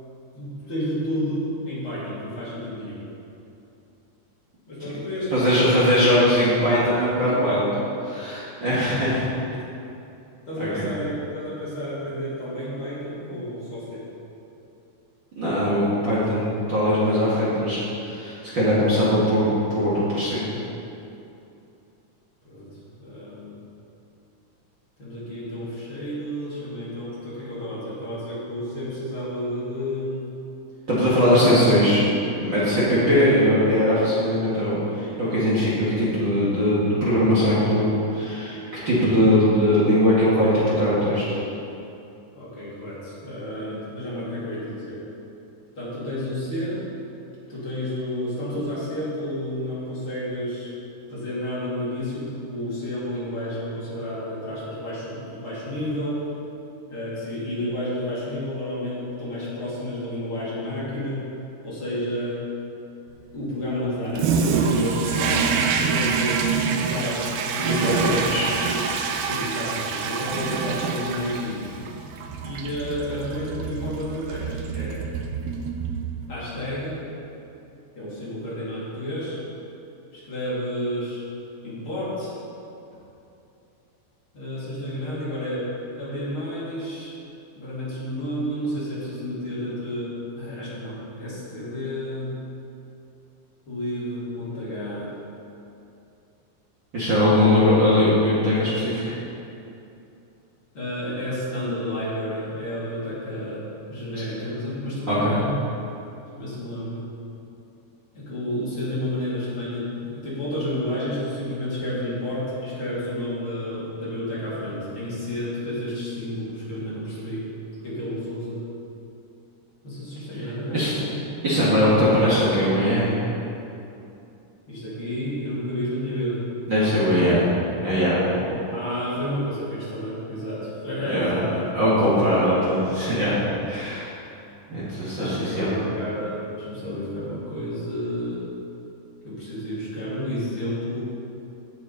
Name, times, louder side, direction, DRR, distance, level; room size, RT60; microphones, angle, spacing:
voice 1, 0.3-3.0 4.7-5.8 6.2-6.3 8.9-9.5 10.5-14.0 22.4-23.5 25.0-30.4 42.3-45.0 45.8-46.8 47.5-50.7 51.1-56.3 56.9-61.3 61.6-62.5 63.3-68.9 69.2-71.7 72.4-75.0 76.3-77.0 78.0-79.4 80.1-81.2 81.6-82.3 84.3-87.2 87.5-92.4 93.7-95.1 100.7-105.6 106.3-107.0 108.1-117.5 117.8-118.6 119.8-121.2 124.7-126.5 128.2-131.6 131.9-132.3 135.1-138.4 139.2-141.0, equal, 40° left, -10 dB, 3.4 m, -31 dB
voice 2, 5.3-7.7 8.0-9.2 10.6-10.7 15.4-20.5 30.9-32.0 32.4-38.6 38.9-41.4 67.6-67.8 68.2-68.5 96.9-99.2 105.1-105.3 120.7-120.9 121.4-123.2 126.7-127.5 127.8-128.1 131.1-131.3 131.7-133.4 133.7-134.1 134.7-135.7, equal, 40° right, -10 dB, 2.3 m, -20 dB
Toilet flush, 64.1-76.5, right 6 dB, 85° right, 2.3 m, -26 dB
16.0 x 6.6 x 4.1 m, 2.7 s
omnidirectional pair, 3.7 m